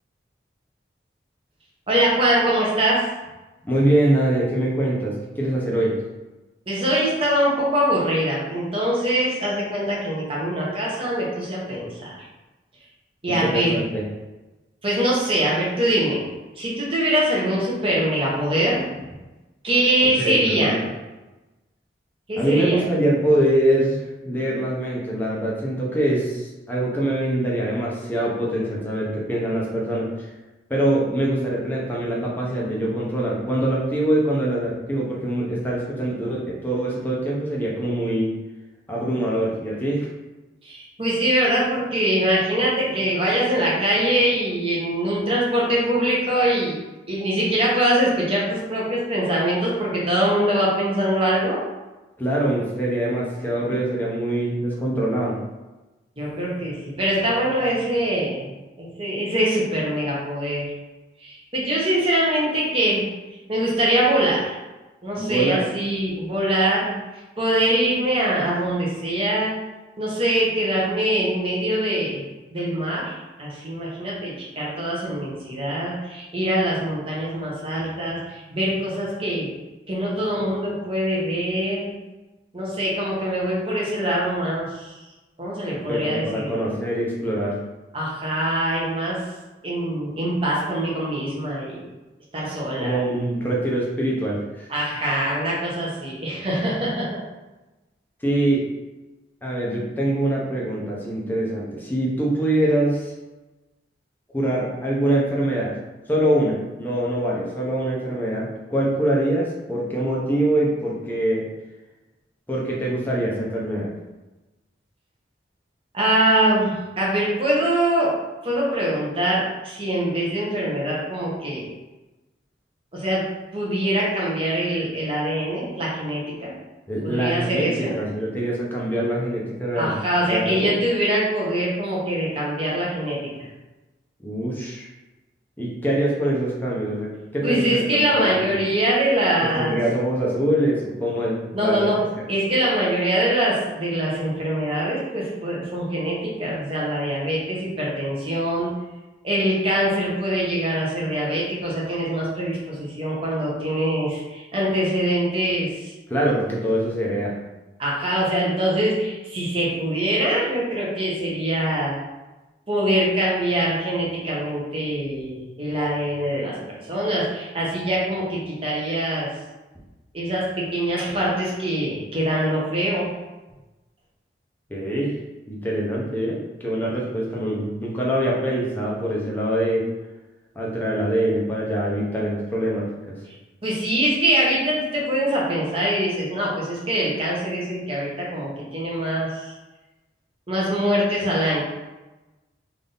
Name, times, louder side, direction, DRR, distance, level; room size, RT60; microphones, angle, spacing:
voice 1, 1.9-3.1 6.7-12.2 13.2-13.8 14.8-16.2 16.6-19.0 19.6-20.8 22.3-22.8 40.6-46.7 47.1-51.6 56.2-58.5 58.8-60.7 61.2-63.1 63.5-64.6 65.0-66.9 67.4-69.5 70.0-72.2 72.5-79.5 79.9-81.9 82.5-85.0 85.4-86.5 87.9-89.2 89.6-91.9 92.3-93.0 94.7-97.2 115.9-118.1 118.4-121.6 122.9-123.3 123.5-126.5 127.0-127.9 129.7-133.2 137.4-139.8 141.5-142.0 142.3-148.7 149.2-155.9 157.8-161.9 162.7-166.6 166.9-169.3 170.1-173.1 183.6-189.5 190.5-191.6, right 1 dB, 30° right, -5 dB, 1.0 m, -23 dB
voice 2, 3.6-6.0 13.3-14.0 20.2-20.7 22.4-30.3 30.7-38.3 38.9-40.1 52.2-55.4 65.2-65.6 72.7-72.8 85.9-87.6 92.8-94.7 98.2-98.6 99.4-103.1 104.3-105.7 106.1-111.5 112.5-113.9 126.9-130.0 130.2-130.7 134.2-134.9 135.6-138.6 139.4-141.9 156.1-157.3 174.7-175.1 175.5-179.9 180.5-183.2, right 1 dB, 10° left, -4 dB, 0.7 m, -24 dB
3.5 x 2.7 x 3.9 m, 1.1 s
head